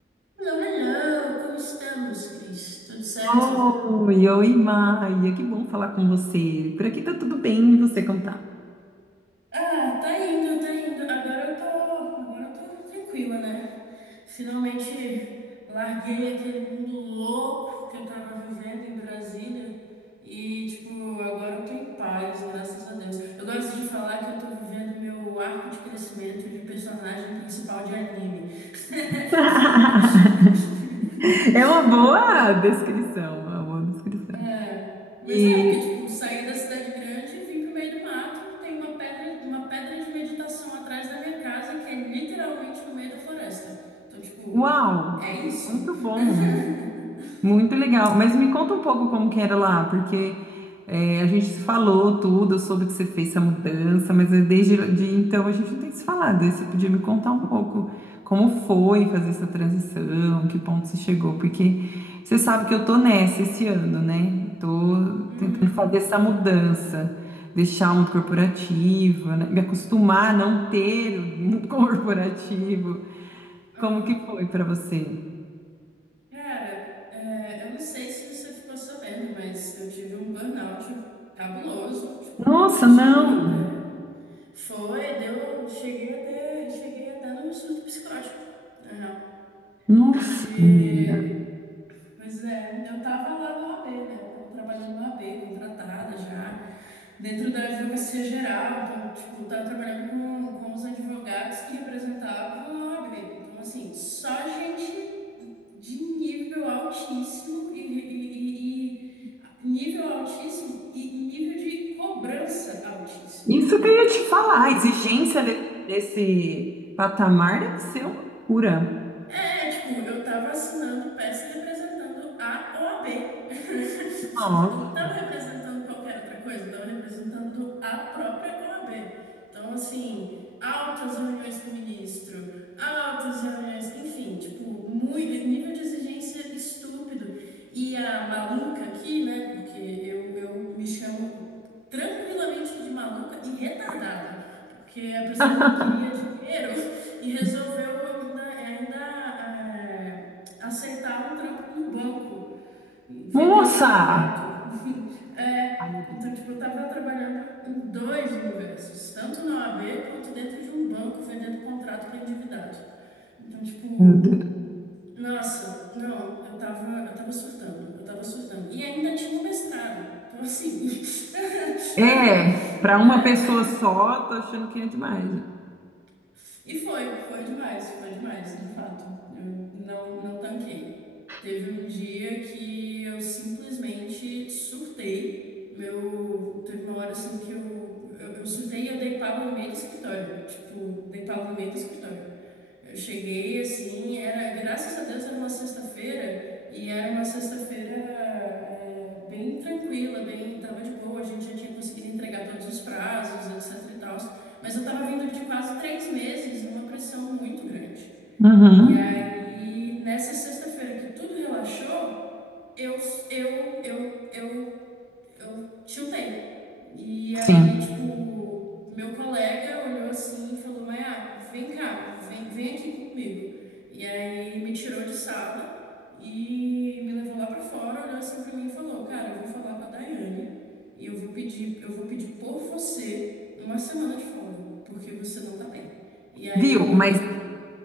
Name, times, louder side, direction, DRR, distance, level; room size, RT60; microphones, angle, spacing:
voice 1, 0.4-3.6 9.5-15.3 15.7-19.7 20.2-29.4 29.6-30.6 31.0-31.3 31.9-32.1 34.2-34.8 35.2-43.8 44.1-44.7 45.2-47.4 65.3-65.9 73.7-74.3 76.3-76.8 77.1-81.0 81.4-83.7 84.5-88.3 88.8-89.2 90.1-91.2 92.2-105.1 105.4-109.0 109.4-113.9 115.1-115.4 119.3-129.1 129.5-130.3 130.6-141.5 141.9-144.6 144.9-150.3 150.6-152.4 153.1-155.7 156.1-164.2 165.1-170.1 170.3-172.4 172.8-173.7 176.4-180.9 181.4-185.3 185.7-192.2 192.8-196.4 196.7-208.1 208.8-212.1 212.8-214.7 215.3-216.4 216.8-223.5 223.9-225.7 226.1-230.5 230.9-233.2 233.5-235.9 236.3-237.2, right 1 dB, 85° right, -1 dB, 6.7 m, -31 dB
voice 2, 3.3-8.4 29.3-30.6 31.2-34.4 35.3-35.8 44.5-45.2 45.7-46.6 47.4-73.5 73.8-75.2 82.4-83.8 89.9-91.3 113.4-115.5 115.9-116.7 117.0-119.0 124.4-124.8 125.0-125.1 145.4-146.1 147.4-147.5 153.3-154.3 156.1-156.2 164.0-164.4 172.0-175.5 181.3-181.4 208.4-209.1 217.4-217.7 236.5-237.2, equal, 15° right, 5 dB, 1.2 m, -19 dB
25.5 x 12.5 x 9.6 m, 2.3 s
head